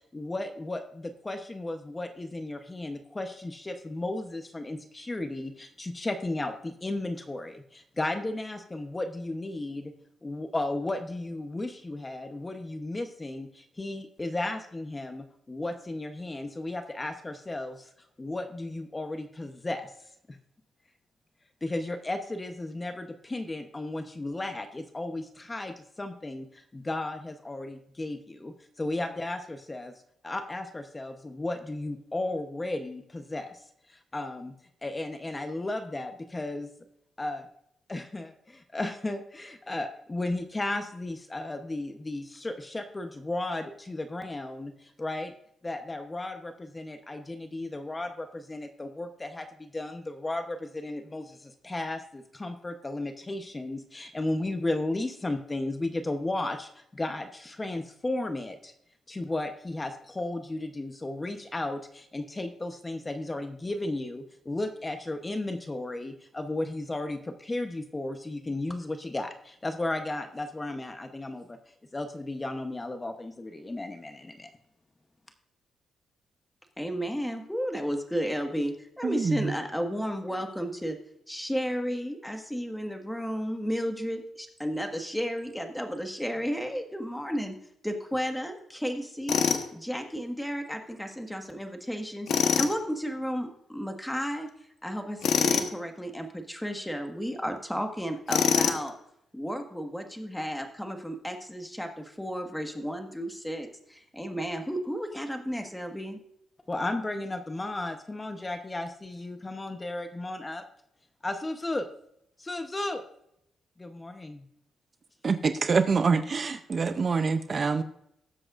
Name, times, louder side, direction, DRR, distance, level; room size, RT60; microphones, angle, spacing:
voice 1, 0.1-9.9 10.2-17.9 18.2-19.9 20.3-20.4 21.6-29.9 30.2-33.6 33.9-34.6 34.8-36.7 37.2-37.5 37.9-45.3 45.6-58.7 59.1-71.6 71.9-74.5 106.7-110.6 111.2-111.9 112.4-113.0 113.8-114.5, left 2 dB, 20° left, 7 dB, 0.9 m, -34 dB
voice 2, 76.8-81.0 81.3-87.5 87.8-89.4 89.7-94.5 94.8-98.9 99.3-106.2, equal, 5° left, 4 dB, 1.6 m, -33 dB
voice 3, 79.0-79.4 115.2-117.8, right 5 dB, 40° right, 10 dB, 0.5 m, -25 dB
Tools, 89.3-89.7 92.3-92.7 95.2-95.7 98.3-98.9, left 7 dB, 80° left, 1.1 m, -24 dB
19.5 x 7.6 x 2.5 m, 0.74 s
cardioid pair, 105°, 0 cm